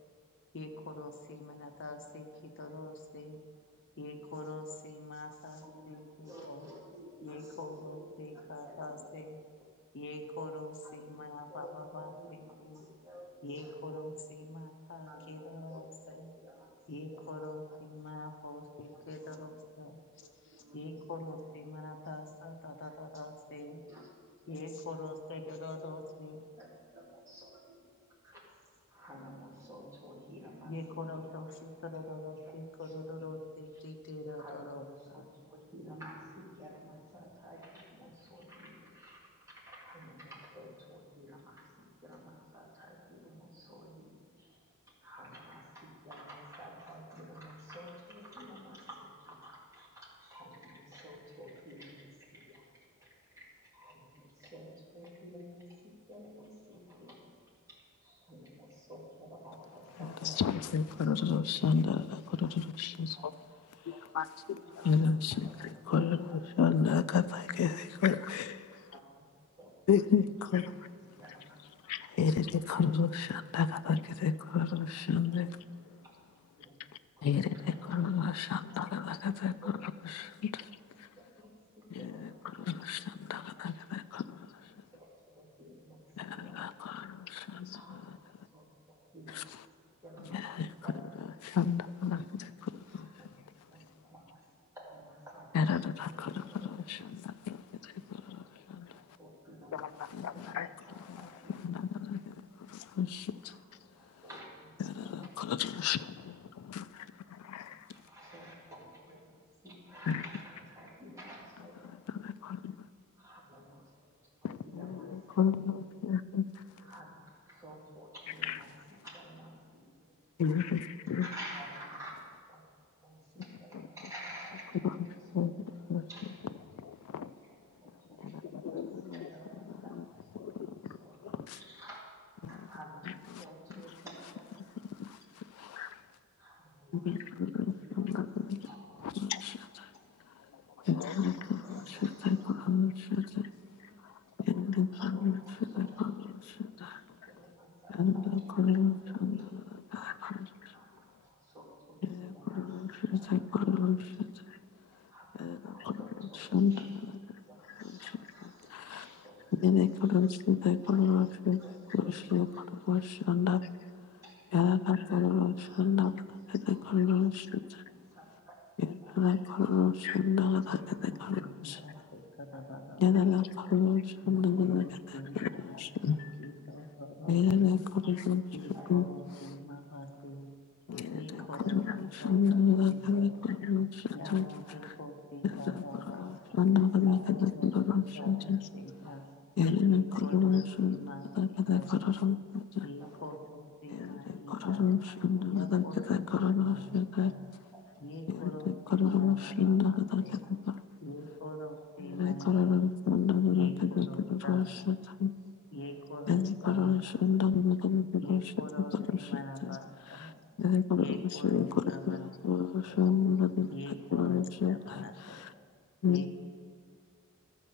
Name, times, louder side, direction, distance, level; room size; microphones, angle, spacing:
voice 1, 0.5-3.4 4.0-6.7 7.2-9.4 9.9-12.8 13.4-16.3 16.9-20.0 20.4-23.8 24.5-26.4 30.6-35.2 170.7-173.4 174.2-177.8 178.5-180.5 181.1-183.4 184.1-186.3 187.0-189.3 189.9-192.3 192.8-194.9 195.5-196.9 197.2-197.4 198.0-200.4 201.0-202.9 203.5-204.9 205.7-207.2 208.2-210.3 211.0-212.3 212.9-213.0 213.7-215.5 216.1-216.3, left 2 dB, 60° left, 0.8 m, -44 dB
voice 2, 5.6-9.2 9.5-9.6 10.8-13.7 15.0-17.8 18.9-19.9 20.2-20.8 22.0-22.1 22.9-23.0 23.5-24.1 24.5-25.1 25.4-25.9 26.5-27.9 28.2-28.4 28.9-30.8 31.2-31.8 32.4-32.5 32.8-32.9 34.4-53.5 53.7-57.2 58.0-61.2 63.1-63.3 63.8-64.0 64.5-66.4 66.9-67.0 68.7-69.2 69.6-69.7 70.3-70.7 71.2-73.5 74.9-75.2 75.9-76.1 76.5-76.8 77.2-78.1 78.7-78.8 79.2-79.3 79.6-79.7 80.3-80.6 81.2-82.8 83.1-83.2 83.5-83.7 84.9-86.0 86.3-86.7 87.7-88.0 88.5-89.6 90.0-91.1 91.4-91.8 92.8-93.4 93.7-97.0 98.3-98.4 98.8-101.8 102.1-102.2 103.4-106.0 106.2-106.4 107.5-109.4 109.6-111.9 113.2-115.8 116.7-120.1 120.4-120.6 121.1-125.7 126.1-126.4 126.9-130.2 130.8-132.1 132.5-134.8 135.2-135.4 136.4-139.1 139.4-139.6 139.9-140.0 141.1-142.6 144.6-146.1 146.5-147.0 147.3-149.5 150.7-153.8 155.1-155.3 155.7-157.0 157.5-159.5 160.0-160.3 160.8-161.2 161.6-162.6 164.2-164.5 165.5-166.2 166.7-166.8 167.4-167.5 167.9-168.5 169.0-169.7 170.7-171.2 171.7-172.1 172.5-172.6 173.4-173.8 174.3-174.7 176.0-176.2 177.2-177.5 178.0-178.9 180.9-182.7 183.2-183.6 184.1-184.2 184.7-184.8 186.2-187.2 187.6-187.7 188.2-188.3 189.0-189.1 190.7-190.9 191.2-191.8 192.3-192.4 192.8-193.3 195.0-196.2 197.7-198.1 198.5-198.7 200.4-200.6 201.1-201.2 202.5-202.8 204.7-204.8 205.8-205.9 208.7-208.9 209.7-209.8 213.1-213.2 213.7-213.8 216.2-216.3, equal, 15° right, 2.0 m, -53 dB
voice 3, 60.2-63.2 64.2-64.3 64.8-65.5 65.9-68.7 69.9-70.7 71.9-75.5 77.2-77.5 77.9-79.5 80.2-80.7 82.7-83.0 83.3-84.4 86.2-88.0 90.3-90.7 91.5-92.7 95.5-97.6 97.8-98.9 99.7-100.7 101.1-101.2 101.6-102.3 102.7-103.5 104.9-107.1 107.4-107.8 110.1-110.2 112.2-112.7 114.4-116.4 120.4-121.3 125.3-125.5 125.9-126.0 126.8-127.3 128.3-129.3 130.0-130.1 130.4-131.0 131.2-131.6 133.3-133.4 135.0-135.1 135.6-135.9 137.1-137.7 138.0-138.6 139.2-139.6 140.8-141.8 142.2-143.4 144.5-145.4 145.8-146.1 146.6-147.0 147.9-149.4 149.9-150.7 152.1-154.0 155.4-155.6 155.9-156.0 156.5-156.8 158.7-159.0 159.6-161.6 161.9-162.0 162.3-162.5 162.9-163.7 164.5-166.1 166.5-167.6 168.8-171.8 173.0-174.8 175.4-176.2 177.3-178.4 178.9-179.1 180.9-184.5 185.5-185.8 186.2-188.6 189.6-192.9 193.9-194.1 194.5-195.8 196.1-197.3 198.3-200.4 202.0-205.3 206.3-208.4 208.9-209.0 209.3-209.8 210.6-211.7 211.9-213.7 214.1-215.1 215.4-215.5 216.0-216.3, left 7 dB, 85° left, 0.3 m, -30 dB
12.5 x 4.4 x 6.8 m
head